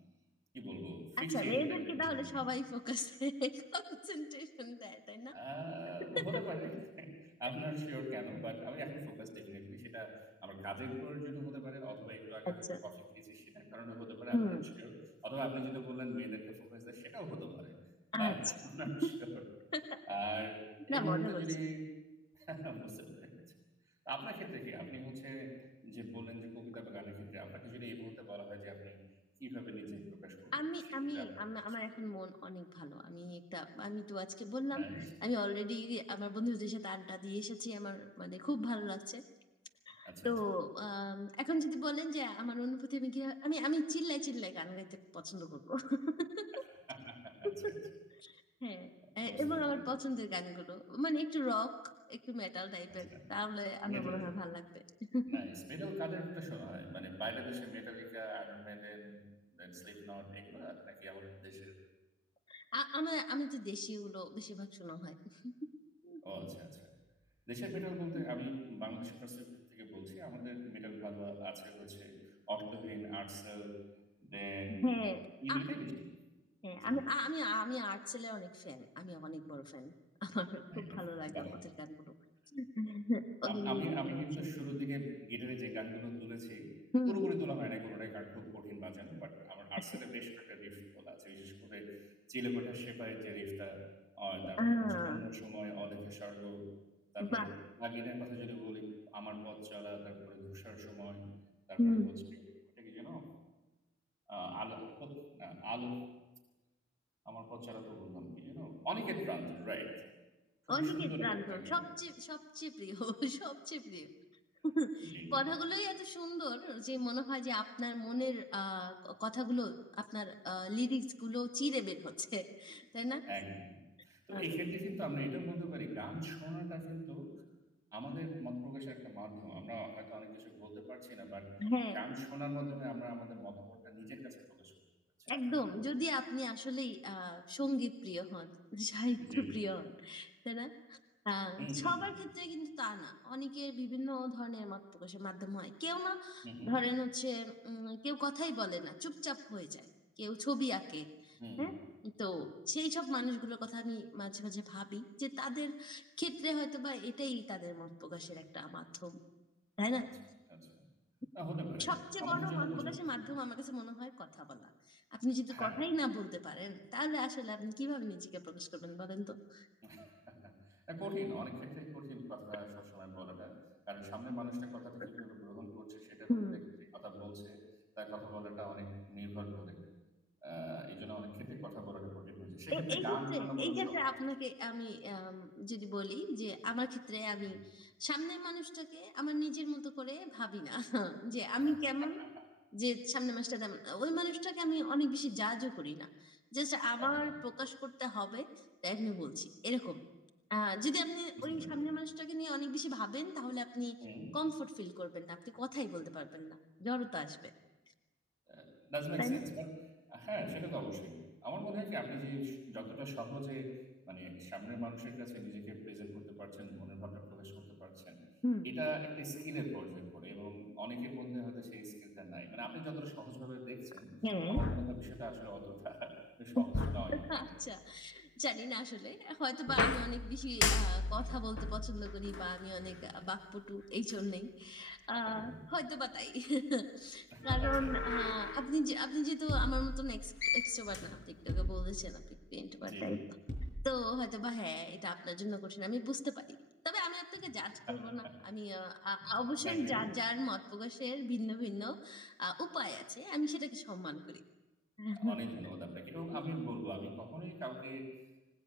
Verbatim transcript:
কি বলবো? আচ্ছা ফিক্সিং মেয়েদের কি টাইপের। তাহলে সবাই ফোকাসে কনসেনট্রেশন দেয়, তাই না? আ হতে পারে। I'm not sure কেন? বাট আমি এখন ফোকাস ডেফিনিটলি সেটা আমার কাজের প্রয়োজনও হতে পারে অথবা একটু আগে হয়তো আচ্ছা। কফি খেয়েছি সেটার কারণেও হতে পারে। I'm not hmm. sure অথবা আপনি যেটা বললেন মেয়েদেরকে ফোকাস দেয় সেটাও হতে পারে। আ আচ্ছা। I'm not sure আর না এই মজা মুহূর্তে যদি করছি। বুঝতে পেরেছি। আপনার ক্ষেত্রে কি? আপনি হচ্ছে যে বললেন যে কবিতা বা গানের ক্ষেত্রে আপনাকে যদি এই মুহূর্তে বলা হয় যে আপনি কিভাবে নিজেকে প্রকাশ করবেন? আমি আমি সেক্ষেত্রে আপনার আমা আমার এখন মন অনেক ভালো। আমি একটা আমি তো আজকে বললাম, নাইস। আমি অলরেডি আমার বন্ধুদের সাথে আড্ডা দিয়ে এসেছি। আমার মানে খুব ভালো লাগছে। আচ্ছা, তো আচ্ছা। আম এখন যদি বলেন যে আমার অনুভূতি আমি কিভাবে আমি আমি চিল্লায়, চিল্লায় গান গাইতে পছন্দ করব। আচ্ছা, আচ্ছা। হ্যাঁ, এ এবং বুঝতে আমার পেরেছি। পছন্দের গানগুলো। মানে একটু রক, একটু মেটাল টাইপের। আচ্ছা। তাহলে আমার মনে মেটাল। হয় ভাল লাগবে। নাইস। মেটাল কাদের কথা শোনা হয়? মানে বাইরের দেশে মেটালিকা, আয়রন মেইডেন, দেন স্লিপনট এগুলা? নাকি আমাদের দেশের? আ আমা আমি তো দেশীয়গুলো বেশিরভাগ শোনা হয়। ও আচ্ছা, আচ্ছা। দেশের মেটাল বলতে আমি বাংলাদেশের পার্সপেক্টিভ থেকে বলছি। আমাদের মেটাল ভালো আছে হচ্ছে অর্থহীন, আর্টসেল, দেন হ্যাঁ, আ ইউনিটি বেশি। হ্যাঁ, জি। আমি আ আমি আমি আর্টসেল এর অনেক ফ্যান। আমি অনেক বড় ফ্যান। আমার খুব ভালো লাগে বাহ! ওদের গানগুলো। আম ওদের আমি মিউজিক আমি অনেক কিন্তু সুন্দর। শুরুর দিকে গিটারে যে গানগুলো তুলেছি, হুম। পুরোপুরি তোলা হয় নাই কোনটাই কারণ খুব কঠিন বাজানো। বাট আমার আর্টসেলের বেশ কয়েকটা রিফ তোলা আছে। বিশেষ করে 'চিলেকোঠার সেপাই'র যে রিফটা, অ আ তারপর হচ্ছে 'অন্য সময়', 'অদেখা স্বর্গ', তারপরে বাহ! দাগিনার কথা যদি বলি 'আমার পথ চলা', তারপরে 'ধূসর সময়', তারপরে হুম। হচ্ছে ওটা কি যেন? আ আলো পথ না আলো 'আমার পথ চলা' তো বললাম। কি যেন? 'অনিকেত প্রান্ত' রাইট। খুবই 'অনিকেত সুন্দর একটা প্রান্ত' গান। সবচেয়ে সবচেয়ে প্রিয়, সবচেয়ে প্রিয়। জি। কথাগুলোই এত সুন্দর যে মনে হয় যে আপনার মনের আ ক কথাগুলো আপনার আ লিরিক্স গুলো চিরে বের হচ্ছে। তাই না? একদম। তো এই আচ্ছা। ক্ষেত্রে কিন্তু আমরা এটাও বলতে পারি গান শোনাটা কিন্তু আমাদের মত প্রকাশের একটা মাধ্যম। আমরা হয়তো অনেক কিছু বলতে পারছি না, বাট হ্যাঁ। গান শোনার মাধ্যমে আমরা আমাদের মতামতটা নিজের কাছে প্রকাশ করতে পারছি। একদম। যদি আপনি আসলেই আ সঙ্গীত প্রিয় হন, সাহিত্য জি। প্রিয় হন, তাই না? আ হুম, হুম। সবার ক্ষেত্রে কিন্তু তা না। অনেকের বিভিন্ন ধরনের মত প্রকাশের মাধ্যম হয়। কেউ না হু, হু। ধরেন হচ্ছে উম কেউ কথাই বলে না, চুপচাপ হয়ে যায়। কেউ ছবি আঁকে, হুম। হ্যাঁ? তো সেইসব মানুষগুলোর কথা আমি মাঝে, মাঝে ভাবি যে তাদের ক্ষেত্রে হয়তোবা এটাই তাদের মত প্রকাশের একটা মাধ্যম। তাই না? আচ্ছা, আচ্ছা। না হতে পারে। সবচেয়ে বড় আমাদের জন্য মত বোঝা প্রকাশের মাধ্যম আমার কাছে মনে হয় কথা বলা। আপনি যদি হ্যাঁ। কথাই না বলতে পারেন, তাহলে আসলে আপনি কিভাবে নিজেকে প্রকাশ করবেন বলেন তো? না কঠিন। অনেক ক্ষেত্রেই কঠিন কথা সবসময় বলাটা। কারণ সামনের মানুষটা কথাটা কিভাবে গ্রহণ করছে সেটার হুম, উপরে যে কথা বলছে, তার কথা বলাটা অনেক নির্ভর করে। আ এজন্য অনেক ক্ষেত্রে কথা বলাটা কঠিন হয়ে যায়। এ সেক্ষেত্রে এই গান ক্ষেত্রে শোনা এই বলতে ক্ষেত্রে আপনাকে আমি আম যদি বলি যে আমার ক্ষেত্রে আমি সামনের মানুষটাকে আমার নিজের মতো করে ভাবি না। যে আমি কেমন, যে সামনের মানুষটা তেমন। ওই মানুষটাকে আমি অনেক বেশি জাজও করি না। জাস্ট আমার ওকে, প্রকাশ করতে হবে তাই আমি বলছি। এরকম। আ যদি আপনি ওই বুঝতে পেরেছি। সামনের মানুষটাকে নিয়ে অনেক বেশি ভাবেন তাহলে আপনি হুম। কমফোর্ট ফিল করবেন না। আপনি কথাই বলতে পারবেন না। জড়তা আসবে। আ does make তাই না? sense বাট হ্যাঁ, সেটা তো অবশ্যই। আমার মনে হয় কি আপনি যে স যতটা সহজে মানে সামনের মানুষের কাছে নিজেকে প্রেজেন্ট করতে পারছেন, মনের ভাবটা প্রকাশ করতে পারছেন, হুম, এটা একটা স্কিলের পর্যায়ে পড়ে এবং অনেকের মধ্যে হয়তো সেই স্কিলটা নাই। মানে আপনি যতটা সহজভাবে দেখছেন, হ্যাঁ। আমার মনে হয় বিষয়টা আসলে অতটা সহজ নয়। আচ্ছা। জানি না আসলে। হয়তোবা আমি অনেক বেশি আ কথা বলতে পছন্দ করি বা আমি অনেক আ বাকপটু এইজন্যেই। আ ওকে, হয়তোবা তাই। কারণ ওকে। আ আপনি যে আপনি যেহেতু আমার মতন এক্স এক্সট্রোভার্ট না, আপনি একটু আগে বলেছেন আপনি একটু ইন্ট্রোভার্ট জি। টাইপ। তো হয়তোবা হ্যাঁ, এটা আপনার জন্য কঠিন। আমি বুঝতে পারি। তবে আমি আপনাকে জাজ করব না। আমি আ আ অবশ্যই থ্যাংক ইউ। যার, যার মত প্রকাশের ভিন্ন, ভিন্ন আ উপায় আছে। আমি সেটাকে সম্মান করি। অনেক ধন্যবাদ আপনাকে এবং আমি বলব আমি কখনোই কাউকে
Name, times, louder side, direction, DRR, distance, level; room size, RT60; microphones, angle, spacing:
voice 1, 0.5-2.4 5.3-10.1 10.4-12.6 13.3-14.9 15.2-17.7 18.1-19.1 20.1-20.6 20.9-21.8 22.4-23.5 24.1-25.5 25.8-29.0 29.4-30.5 30.8-30.9 31.1-31.3 31.9-32.1 34.7-35.1 40.0-40.3 46.9-47.8 49.2-49.9 52.9-53.2 53.8-54.3 55.3-59.2 59.5-61.7 66.2-66.8 67.5-72.1 72.5-73.8 74.2-75.0 75.4-75.9 76.7-77.0 80.7-81.0 81.3-81.5 83.4-86.7 87.1-93.8 94.2-96.7 97.1-97.5 97.8-98.9 99.1-101.2 101.7-102.4 102.8-103.2 104.3-106.0 107.3-110.1 110.7-111.8 115.1-115.4 123.2-123.8 124.1-127.3 127.9-131.5 131.9-134.7 135.3-135.4 135.6-135.9 139.2-139.5 141.6-142.2 146.4-146.8 151.4-151.7 160.0-160.1 160.5-160.8 161.3-161.9 162.2-162.8 163.1-163.3 165.5-165.7 169.8-170.5 170.9-173.5 173.9-176.6 176.9-177.6 178.0-179.8 180.4-183.9 191.6-191.7 192.0-192.5 197.0-197.3 201.3-201.9 204.0-204.4 208.5-209.7 210.1-213.7 214.1-218.2 218.6-224.1 224.5-226.1 226.4-227.4 235.3-235.4 237.3-237.9 242.8-243.2 247.9-248.3 249.6-250.1 255.1-258.0, right 1 dB, 15° right, -1 dB, 6.1 m, -43 dB
voice 2, 1.3-5.3 12.5-12.8 14.3-14.7 18.1-18.4 19.7-20.0 20.9-21.4 30.5-39.2 39.9-46.5 47.4-47.9 48.2-48.4 48.6-48.9 49.2-51.7 52.1-55.4 62.5-65.5 66.0-66.2 68.1-68.3 74.8-75.2 75.5-75.6 76.6-79.9 80.2-81.6 81.9-82.1 82.5-84.5 86.9-87.2 94.6-95.2 97.2-97.5 101.8-102.1 110.7-114.1 114.6-123.2 124.3-124.4 131.6-132.0 135.3-141.0 141.3-149.9 150.2-151.8 152.0-159.2 159.8-160.1 161.8-169.7 175.0-175.1 176.3-176.6 182.7-192.2 192.7-198.5 198.8-200.0 200.5-204.0 204.3-207.4 209.2-209.4 218.4-218.7 224.2-224.6 226.6-226.7 227.1-241.2 241.5-242.2 242.5-243.2 243.8-246.6 246.8-254.4 255.0-255.4, left 1 dB, 25° left, 7 dB, 1.7 m, -38 dB
sound 1, 224.6-225.7 226.7-227.9 229.7-233.3 234.1-234.2 237.4-238.7 240.1-240.2 240.4-241.7, left 4 dB, 75° left, 1.0 m, -37 dB
sound 2, 237.5-238.6 239.5-240.4 241.5-242.2 243.5-244.0, equal, 45° left, 5.8 m, -37 dB
26.0 x 19.5 x 9.9 m, 1.1 s
head